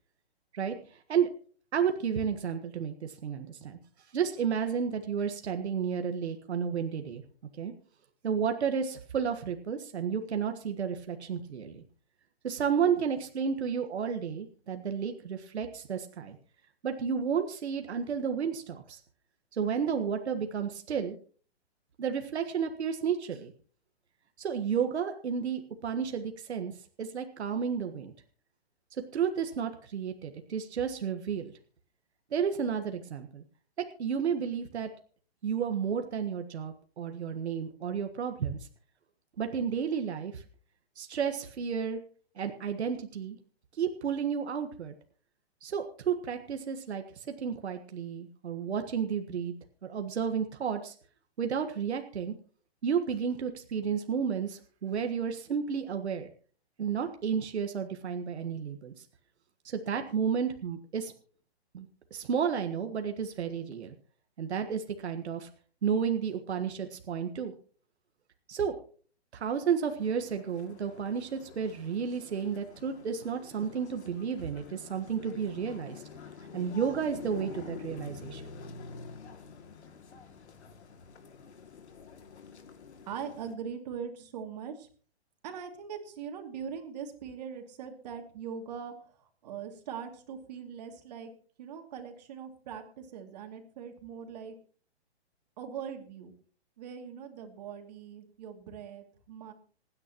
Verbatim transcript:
right? And I would give you an example to make this thing understand. Just imagine that you are standing near a lake on a windy day, okay? The water is full of ripples and you cannot see the reflection clearly. So, someone can explain to you all day that the lake reflects the sky, but you won't see it until the wind stops. So, when the water becomes still, the reflection appears naturally. So, yoga in the Upanishadic sense is like calming the wind. So, truth is not created, it is just revealed. There is another example. Like you may believe that you are more than your job or your name or your problems. But in daily life, stress, fear, and identity keep pulling you outward. So, through practices like sitting quietly or watching the breath or observing thoughts without reacting, you begin to experience moments where you are simply aware and not anxious or defined by any labels. So, that moment is small, I know, but it is very real. And that is the kind of knowing the Upanishads point to. So, thousands of years ago, the Upanishads were really saying that truth is not something to believe in, it is something to be realized. And yoga is the way to that realization. I agree to it so much. And I think it's, you know, during this period itself that yoga uh, starts to feel less like, you know, collection of practices, and it felt more like a worldview where, you know, the body, your breath,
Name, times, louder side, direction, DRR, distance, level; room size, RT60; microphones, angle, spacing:
voice 1, 0.5-1.3 1.7-3.8 4.1-7.2 7.6-7.7 8.2-11.8 12.4-16.4 16.8-19.0 19.5-21.2 22.0-23.5 24.4-26.7 27.0-28.1 29.1-31.5 32.3-33.4 34.0-34.9 35.4-38.7 39.4-40.4 40.9-42.0 42.3-43.4 43.7-44.9 45.6-49.5 49.8-50.9 51.4-52.3 52.8-56.3 56.8-59.0 59.6-61.1 61.7-63.9 64.4-65.5 65.8-67.5 68.5-68.7 69.3-76.0 76.5-78.4, right 7 dB, 75° right, 6 dB, 1.6 m, -32 dB
sound 1, 70.0-83.5, left 5 dB, 80° left, 2.5 m, -48 dB
voice 2, 83.1-84.9 85.4-91.3 91.6-94.6 95.6-96.3 96.8-99.5, right 7 dB, 40° right, 4 dB, 2.6 m, -41 dB
27.0 x 9.8 x 3.0 m, 0.43 s
hypercardioid pair, 165°, 33 cm